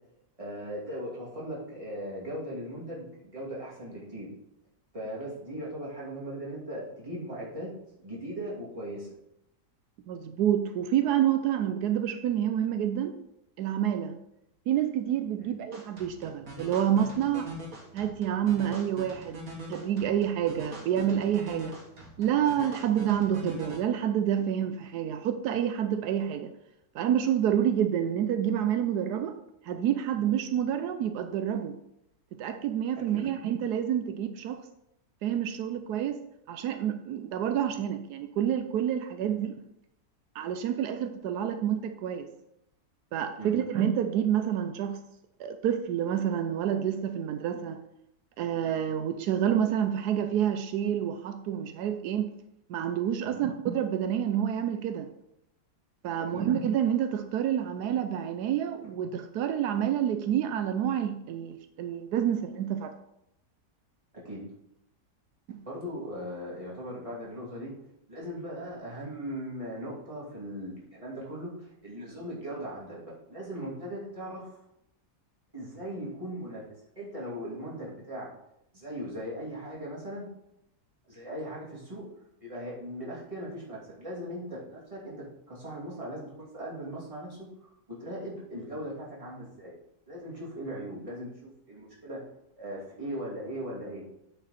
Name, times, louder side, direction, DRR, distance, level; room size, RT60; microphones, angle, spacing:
voice 1, 0.4-4.3 4.9-7.7 8.0-9.1 15.4-15.5 33.0-33.3 43.4-43.5 53.2-53.4 56.3-56.4 64.1-64.4 65.6-67.7 68.1-74.6 75.5-76.6 76.9-78.3 78.7-80.3 81.1-82.1 82.4-87.7 88.0-89.7 90.1-92.3 92.6-94.0, equal, 20° right, -6 dB, 2.7 m, -39 dB
voice 2, 10.1-13.2 13.6-14.2 14.7-17.5 17.9-19.4 19.7-21.8 22.2-26.5 26.9-29.3 29.6-31.8 32.3-34.6 35.2-36.2 36.5-39.6 40.3-42.3 43.1-45.0 45.4-47.8 48.4-52.3 52.7-55.1 56.0-62.9 65.5-65.6, right 10 dB, 85° right, 8 dB, 1.2 m, -28 dB
sound 1, 15.7-23.8, equal, 60° right, 2.2 m, -43 dB
8.9 x 5.3 x 4.2 m, 0.81 s
omnidirectional pair, 1.7 m